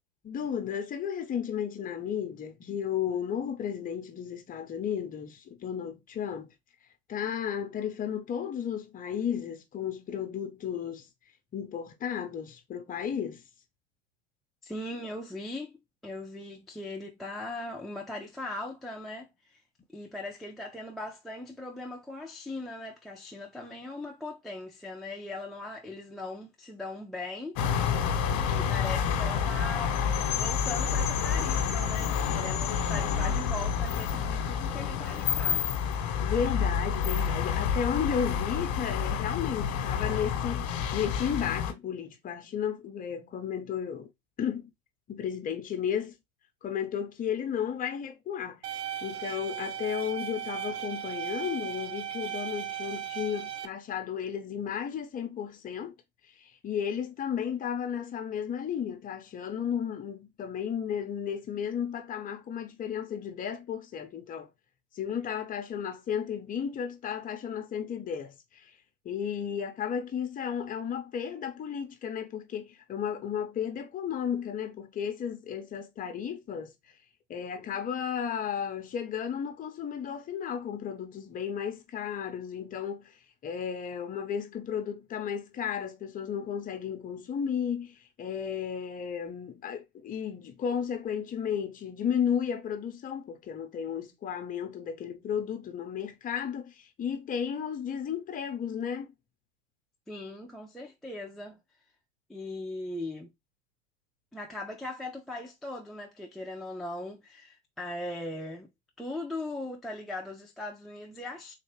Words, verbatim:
Duda, você viu recentemente na mídia que o novo presidente dos Estados Unidos, o Donald Trump, está tarifando todos os países com os produtos importados para o país? Sim, eu vi. Eu vi que ele tá uma tarifa alta, né? E parece que ele tá tendo bastante problema com a China, né? Porque a China também é uma potência, né? E ela não, eles não se dão bem. E parece que ela tá voltando com essa tarifa, né? Querendo tarifar de volta reduzir tudo que ele tarifasse. Verdade, verdade. Até onde eu vi, é, realmente estava nesse, nesse embate político. A China é, comentou, o presidente chinês comentou que ele não vai recuar. Então, até onde eu estava acompanhando, eu vi que o Donald Trump tinha taxado eles em mais de cem por cento e eles também estavam nessa mesma linha, taxando num- também ne- nesse mesmo patamar com uma diferença de dez por cento. Então, se um estava taxando a cento e vinte, o outro estava taxando a cento e dez. E acaba que isso é, um- é uma perda política, né? Porque é uma, uma perda econômica, né? Porque esses, essas tarifas é, acaba chegando no consumidor final com produtos bem mais caros. Então, é, uma vez que o produto está mais caro, as pessoas não conseguem consumir, é, a- e de- consequentemente diminui a produção, porque não tem um escoamento daquele produto no mercado. E tem os desempregos, né? Sim, com certeza. E acaba que afeta o país todo, né? Porque querendo ou não, é, tudo tá ligado aos Estados Unidos e à China.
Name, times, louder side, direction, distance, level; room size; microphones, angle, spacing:
voice 1, 0.2-6.5 7.1-11.1 11.5-13.4 36.2-44.1 44.4-44.7 45.1-46.2 46.6-48.6 49.0-56.0 56.4-64.5 64.9-68.7 69.0-76.7 77.3-83.2 83.4-99.1, left 8 dB, 25° left, 0.7 m, -33 dB
voice 2, 14.6-15.8 16.0-19.6 19.9-27.6 28.5-35.7 100.1-101.6 102.3-103.3 104.3-108.7 109.0-111.5, left 2 dB, ahead, 0.3 m, -39 dB
sound 1, 27.6-41.7, left 7 dB, 50° left, 1.1 m, -29 dB
sound 2, 48.6-53.7, right 10 dB, 55° right, 0.7 m, -36 dB
3.6 x 2.8 x 3.0 m
hypercardioid pair, 115°, 36 cm